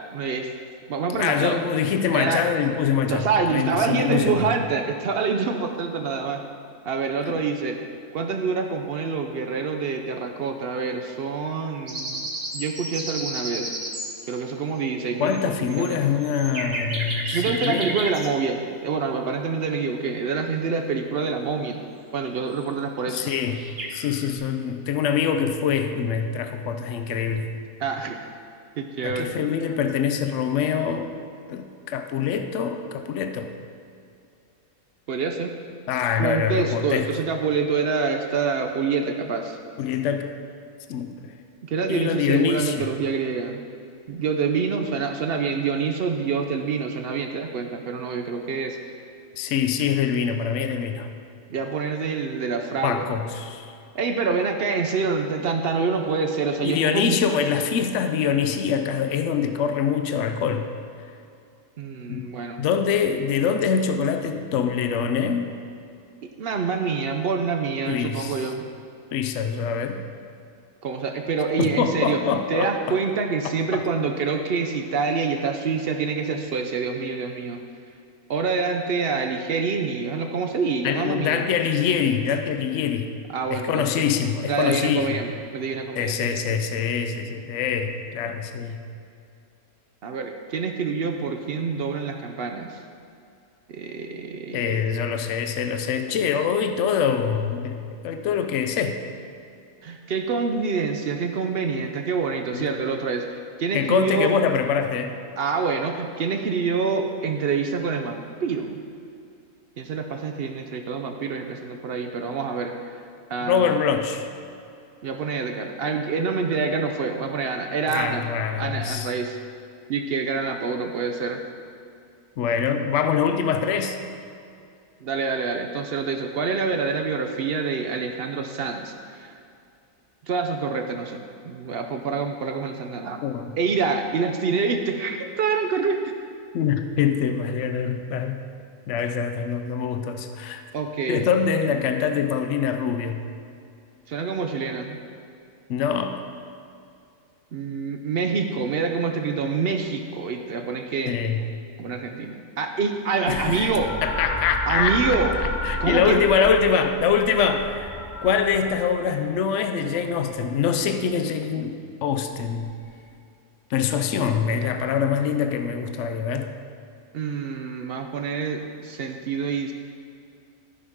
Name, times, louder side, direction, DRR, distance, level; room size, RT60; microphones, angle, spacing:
voice 1, 0.1-0.5 0.9-1.6 2.1-2.4 3.0-6.4 6.9-7.8 8.1-13.7 14.3-15.4 15.8-16.0 17.3-21.9 22.1-23.3 27.8-28.2 28.8-29.3 35.1-35.5 36.2-39.6 41.6-43.6 44.1-48.9 51.5-53.1 53.9-57.2 61.8-62.6 66.4-68.6 70.8-77.6 78.3-81.4 83.3-84.1 84.5-86.4 90.0-92.8 93.7-94.9 99.8-104.3 105.4-108.8 109.8-113.0 113.3-113.8 115.0-118.2 118.6-119.4 119.9-121.4 125.0-129.3 130.2-133.2 133.6-136.0 140.7-141.3 144.1-145.0 147.5-151.1 151.8-153.9 154.7-155.3 155.8-156.2 167.1-169.7, right 5 dB, 65° right, 4 dB, 0.6 m, -26 dB
voice 2, 1.1-4.5 7.3-7.4 15.2-17.9 23.1-23.6 23.9-27.5 29.0-31.1 31.5-33.5 35.9-37.1 39.8-40.3 40.9-41.3 41.9-42.9 49.3-51.1 52.8-53.7 56.6-60.7 62.1-62.3 62.6-65.5 67.9-68.5 69.1-70.0 71.6-72.7 73.7-73.8 80.8-83.1 83.5-85.2 86.0-88.8 94.5-99.0 102.5-102.7 103.7-105.1 113.4-114.3 117.9-119.1 122.4-124.0 133.2-133.5 136.5-138.4 138.9-140.6 141.1-143.2 145.7-146.2 151.1-151.5 153.3-153.7 154.0-155.0 155.6-157.9 158.2-161.8 162.0-162.7 163.7-166.5, left 7 dB, 65° left, 7 dB, 0.8 m, -24 dB
sound 1, 11.9-14.1 15.0-15.1 15.3-18.3 22.6-22.7 23.0-23.1 23.3-24.4, right 1 dB, 45° right, 1.4 m, -32 dB
sound 2, 153.3-159.1 160.3-160.8 162.5-162.7, left 1 dB, 10° left, 0.9 m, -31 dB
13.5 x 5.5 x 3.6 m, 2.5 s
omnidirectional pair, 1.5 m